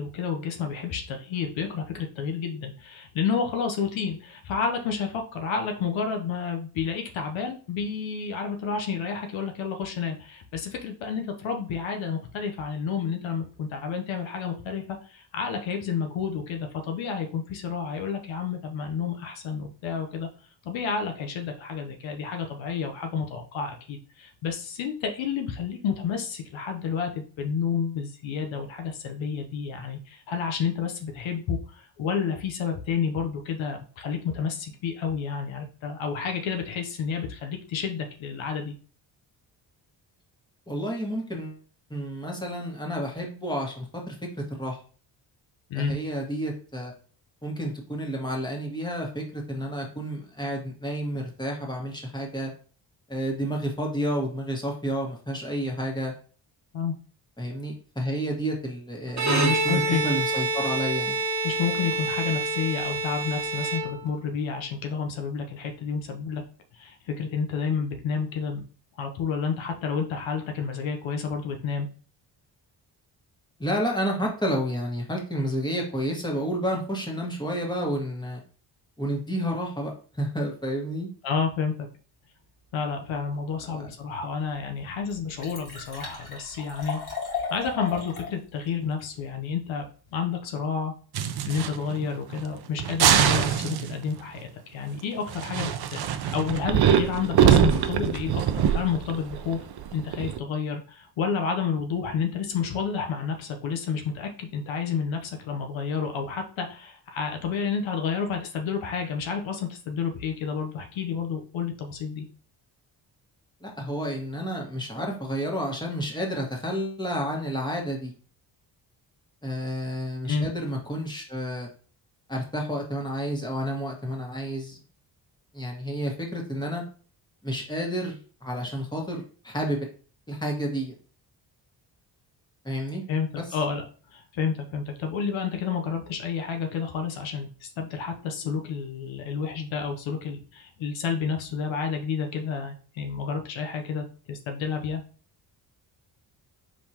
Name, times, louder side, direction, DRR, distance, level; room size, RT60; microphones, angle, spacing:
voice 1, 0.0-20.3 20.6-38.7 45.7-46.0 56.7-56.9 59.3-60.0 61.4-66.4 66.8-68.7 69.0-71.9 81.2-81.9 82.7-87.0 87.5-89.8 90.1-90.9 91.5-99.6 99.9-112.2 120.2-120.5 133.1-133.8 134.1-145.0, left 6 dB, 80° left, 4 dB, 0.9 m, -30 dB
voice 2, 40.7-41.6 41.9-44.1 44.5-44.8 45.7-46.9 47.4-52.5 53.1-56.1 57.4-61.2 73.6-78.4 79.0-81.1 83.6-83.9 113.6-118.1 119.4-121.7 122.3-124.8 125.5-126.8 127.4-129.9 130.3-130.9 132.6-133.0 133.4-133.5, equal, 10° left, 0 dB, 1.6 m, -30 dB
Bowed string instrument, 59.1-64.3, right 3 dB, 35° right, 1.1 m, -27 dB
Liquid, 84.2-84.3 84.8-84.9 85.1-88.3 88.7-88.8, left 5 dB, 50° left, 2.0 m, -35 dB
sound 1, 91.1-92.0 92.3-92.5 92.8-94.1 95.3-100.4, right 9 dB, 55° right, 0.6 m, -23 dB
5.0 x 3.5 x 2.9 m, 0.40 s
cardioid pair, 75°, 46 cm